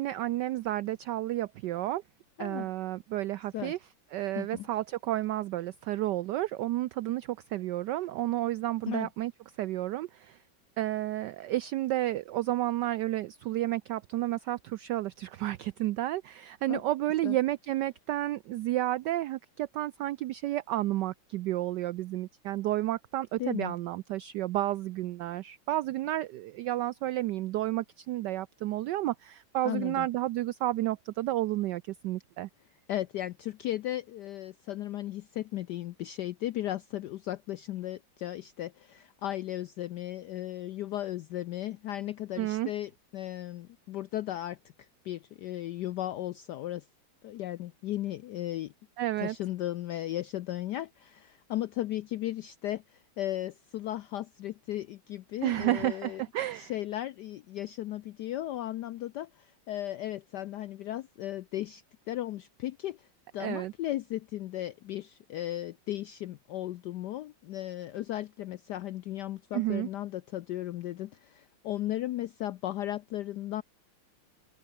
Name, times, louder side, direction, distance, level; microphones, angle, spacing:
voice 1, 0.0-2.0 2.4-3.8 4.1-9.3 9.6-10.4 10.8-32.5 42.4-42.7 49.0-49.4 55.4-56.7 63.4-63.7 69.5-69.9, right 15 dB, 85° right, 0.9 m, -31 dB
voice 2, 2.4-2.7 3.5-3.7 4.3-4.7 8.9-9.1 16.7-16.8 17.2-17.4 23.4-23.8 29.6-30.1 32.9-46.9 47.2-48.7 49.2-56.2 56.6-63.1 63.3-73.6, left 13 dB, 80° left, 0.9 m, -36 dB
omnidirectional pair, 2.4 m